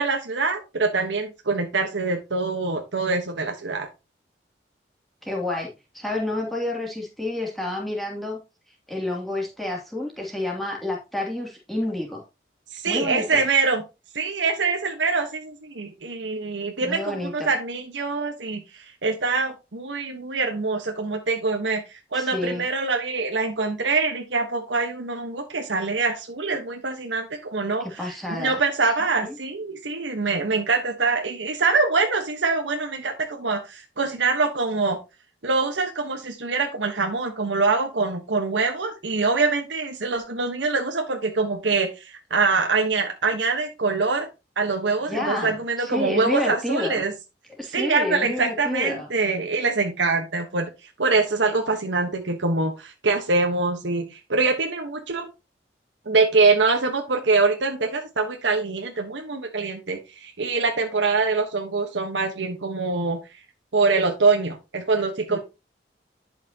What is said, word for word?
a la ciudad, pero también conectarse de todo, todo eso de la ciudad. Qué guay. ¿Sabes? No me he podido resistir y estaba mirando el hongo este azul que se llama Lactarius índigo. Sí, ese mero. Sí, ese es el mero, sí, sí, sí. Y tiene muy como bonito. Unos anillos y está muy, muy hermoso, como tengo. Me, cuando sí. primero la vi, la encontré, dije, ¿a poco hay un hongo que sale azul? Es muy fascinante, como no, no pensaba. Sí, sí, me, me encanta. Está, y, y sabe bueno, sí sabe bueno. Me encanta como cocinarlo como... Lo usas como si estuviera como el jamón, como lo hago con, con huevos. Y obviamente los, los niños les gusta porque como que uh, añade, añade color a los huevos yeah, y nos están comiendo sí, como huevos divertido. Azules. Sí, sí ándale, exactamente. Y les encanta. Por, por eso es algo fascinante que como que hacemos. Y, pero ya tiene mucho de que no lo hacemos porque ahorita en Texas está muy caliente, muy, muy, muy caliente. Y la temporada de los hongos son más bien como... por el otoño, es cuando sí,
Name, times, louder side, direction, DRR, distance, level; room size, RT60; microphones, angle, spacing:
voice 1, 0.0-3.9 12.7-13.8 14.1-35.0 35.4-44.3 44.6-47.1 47.7-55.3 56.0-63.4 63.7-65.4, right 4 dB, 90° right, 3 dB, 1.2 m, -24 dB
voice 2, 5.2-8.4 8.9-12.2 12.9-13.4 16.8-17.5 22.1-22.7 28.0-28.6 45.1-45.6 45.9-47.0 47.6-49.1 65.3-65.4, left 1 dB, ahead, -2 dB, 2.6 m, -29 dB
11.0 x 5.9 x 2.9 m, 0.26 s
head